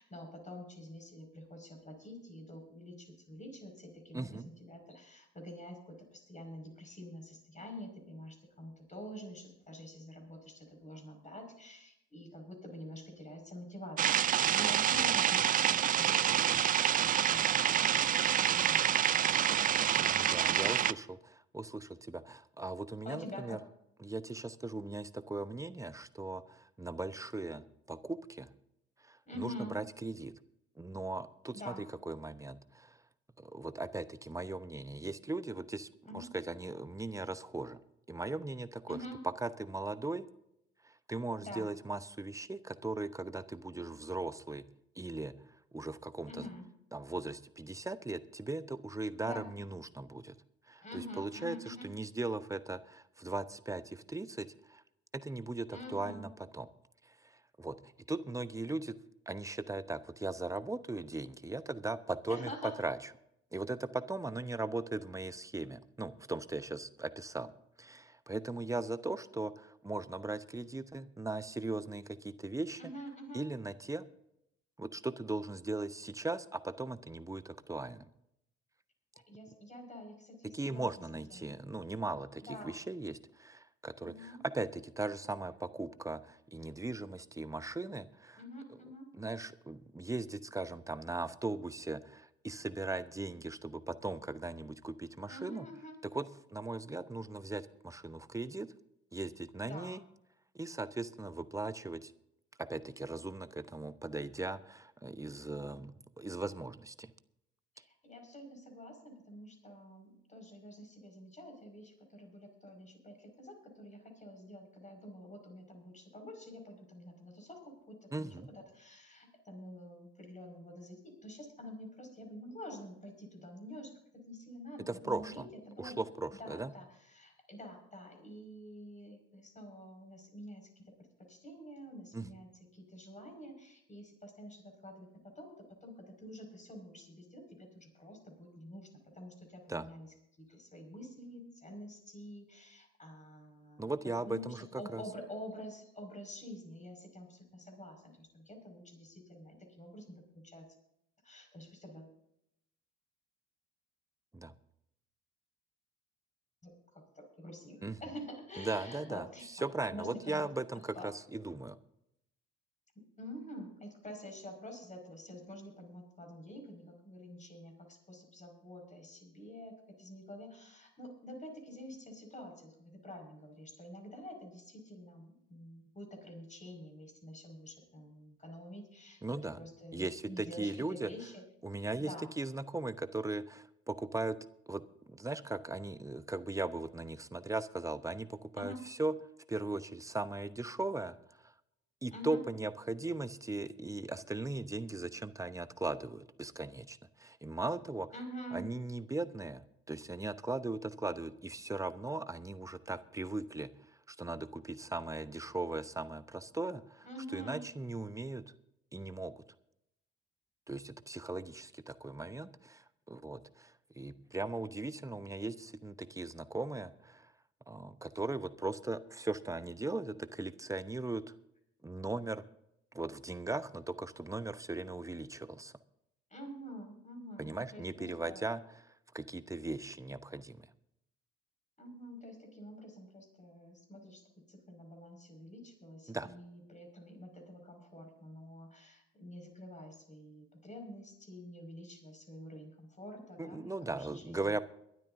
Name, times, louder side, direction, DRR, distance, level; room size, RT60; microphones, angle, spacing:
voice 1, 0.0-19.0 23.0-23.6 29.3-29.8 31.5-31.8 36.0-36.3 38.9-39.2 41.4-41.7 46.3-46.7 49.2-49.5 50.8-51.9 55.7-56.3 62.3-62.8 72.8-73.5 79.1-81.6 82.4-82.7 84.0-84.4 88.4-89.1 95.3-96.0 99.6-100.0 107.8-126.0 126.3-130.8 131.3-135.1 135.4-143.9 144.2-150.7 151.2-152.1 156.6-159.5 159.9-160.5 160.9-161.1 163.2-181.4 182.0-182.3 188.6-188.9 192.1-192.4 198.1-198.7 207.0-207.7 226.3-228.4 231.8-234.2 234.5-244.5, equal, 20° left, 4 dB, 5.3 m, -48 dB
voice 2, 4.1-4.5 19.9-23.6 24.0-28.5 29.1-30.3 30.8-33.0 33.4-35.9 36.1-37.8 38.1-39.0 39.4-40.2 40.8-44.6 45.0-45.3 45.7-46.4 46.9-50.3 50.7-54.8 55.1-56.3 56.5-56.7 57.6-57.8 58.1-59.0 59.3-62.5 62.8-63.0 63.5-67.5 67.8-72.8 73.3-74.0 74.8-78.0 80.5-88.4 89.2-95.7 96.1-98.7 99.1-100.0 100.5-102.1 102.6-107.1 118.1-118.5 124.9-125.5 125.8-126.7 132.1-132.2 139.7-139.9 143.8-144.6 144.9-145.0 154.3-154.5 157.8-158.0 158.6-159.3 159.6-161.8 179.2-179.6 179.9-181.1 181.6-184.4 184.7-184.8 185.1-189.1 189.5-191.2 192.0-198.1 198.5-199.6 199.9-203.7 204.1-207.0 207.3-208.4 208.9-209.4 210.7-217.3 217.7-221.2 221.8-222.4 222.9-225.7 227.4-228.8 229.1-230.7 236.1-236.3 243.4-244.6, right 2 dB, 10° right, 14 dB, 0.8 m, -38 dB
sound 1, 14.0-20.9, right 10 dB, 25° right, 0.4 m, -27 dB
22.5 x 12.5 x 2.7 m, 0.78 s
hypercardioid pair, 55°, 35 cm